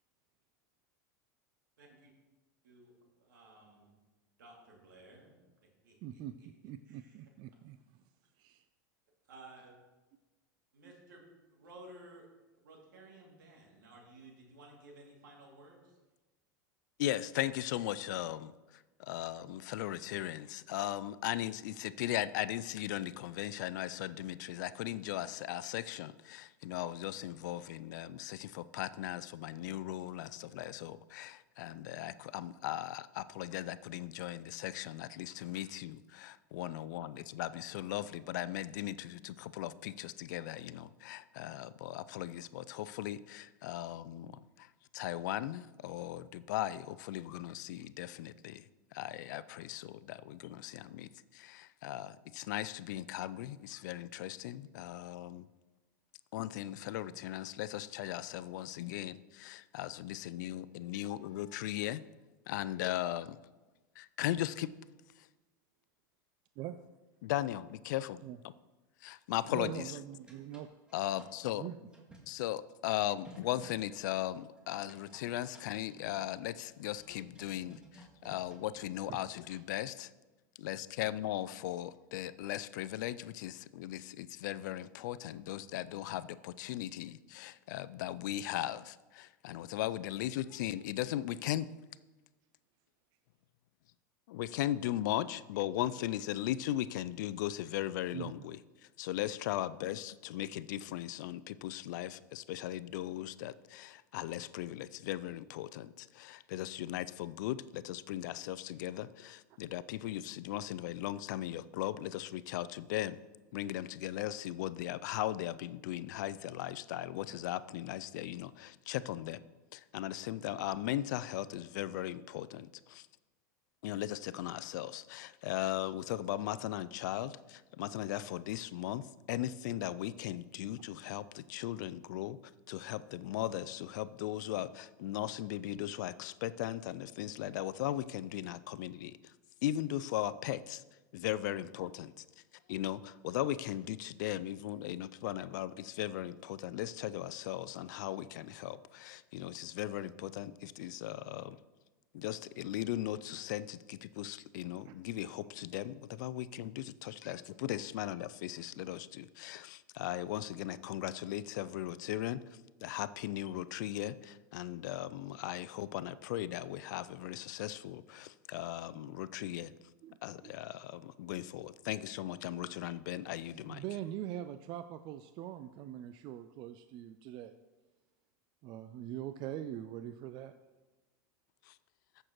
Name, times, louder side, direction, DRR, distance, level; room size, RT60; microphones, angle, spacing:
voice 1, 1.8-2.1 2.6-3.9 4.4-5.3 5.8-6.2 6.9-7.2 9.3-9.7 10.7-11.2 11.5-12.3 12.6-16.0, right 2 dB, 80° right, -1 dB, 2.5 m, -55 dB
voice 2, 6.0-7.8 8.4-8.6 35.6-35.7 57.1-57.2 66.6-66.8 68.2-68.4 69.5-70.7 71.6-71.8 79.1-79.6 98.1-98.3 154.9-155.0 170.0-170.5 173.7-177.6 178.6-180.5, right 12 dB, 50° right, 11 dB, 0.4 m, -43 dB
voice 3, 17.0-55.5 56.3-62.0 62.5-63.4 64.0-64.7 65.2-65.3 67.2-68.5 69.0-70.0 70.9-71.7 72.3-80.1 80.6-91.7 94.3-113.2 113.5-119.4 119.7-123.1 123.8-132.4 132.7-139.3 139.6-140.8 141.1-142.2 142.7-151.6 152.1-169.7 170.2-173.8 181.6-181.8, left 13 dB, 70° left, 17 dB, 0.4 m, -38 dB
sound 1, 70.2-71.5 71.9-72.5 72.8-79.0, right 2 dB, 10° right, 1.8 m, -58 dB
15.0 x 6.6 x 3.0 m, 1.2 s
hypercardioid pair, 95°, 10 cm